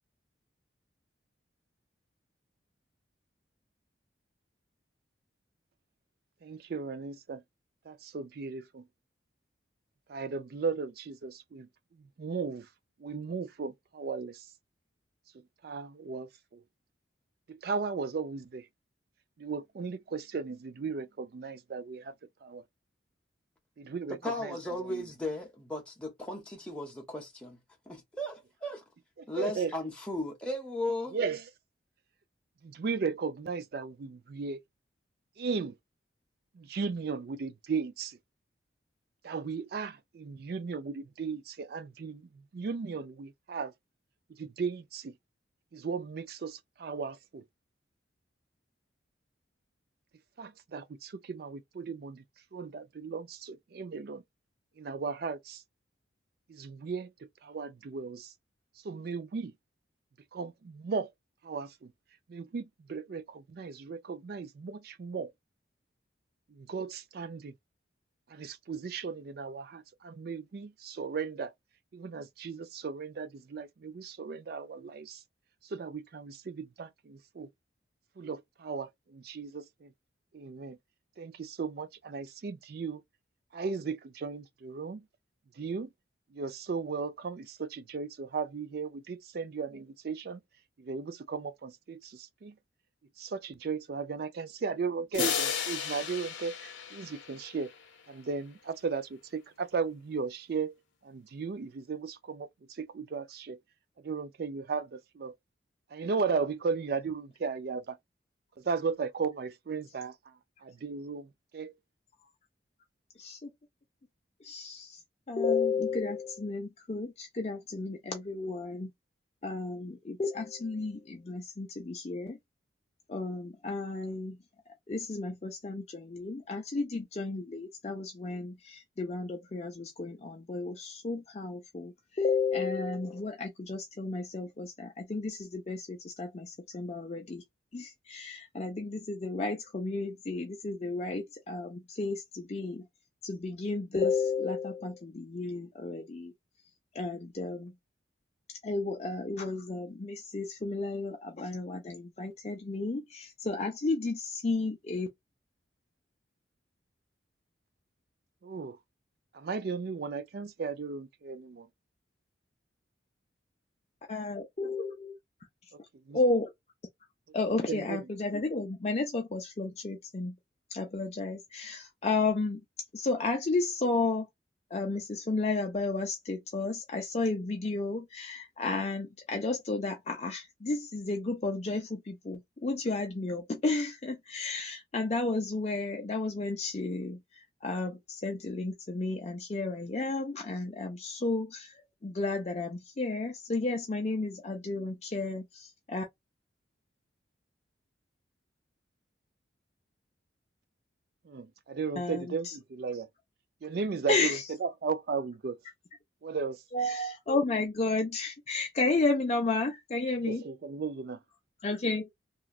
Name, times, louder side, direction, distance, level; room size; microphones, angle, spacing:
voice 1, 6.4-7.4 7.9-8.9 10.1-11.7 12.2-12.7 13.0-14.5 15.6-16.6 17.5-18.7 19.4-22.1 22.4-22.6 23.8-24.6 24.9-25.0 29.3-29.7 31.1-31.4 32.6-34.6 35.4-35.7 36.5-38.2 39.2-43.7 44.3-45.1 45.7-47.4 50.4-52.2 52.5-54.2 54.8-55.6 56.5-58.3 58.8-59.5 60.3-61.1 61.4-61.9 62.3-65.3 66.5-67.5 68.3-71.5 71.9-75.2 75.6-77.5 78.2-79.9 80.3-80.8 81.2-83.0 83.5-85.0 85.6-85.9 86.3-90.4 90.8-92.5 93.2-97.7 98.1-100.7 101.0-103.6 104.0-105.3 105.9-108.0 108.6-110.4 110.6-111.7 158.4-158.8 159.3-161.7 165.7-165.8 166.1-166.2 167.4-168.1 201.2-203.1 203.6-205.6 206.2-206.6 210.2-211.2, right 5 dB, 50° right, 0.4 m, -36 dB
voice 2, 24.1-27.6 27.9-28.8 29.3-31.2, left 1 dB, 5° left, 0.7 m, -36 dB
sound 1, 95.1-97.8, left 7 dB, 80° left, 0.7 m, -34 dB
voice 3, 113.2-113.5 114.4-115.0 115.3-118.9 119.4-122.4 123.1-124.4 124.9-137.4 137.7-142.8 143.2-146.3 146.9-147.7 148.5-155.1 164.1-165.1 166.1-166.5 167.3-170.3 170.7-172.6 172.9-174.3 174.7-191.7 192.0-196.0 202.0-202.5 204.1-204.4 206.7-210.4 211.6-212.1, left 3 dB, 35° left, 0.4 m, -32 dB
2.9 x 2.3 x 2.3 m
head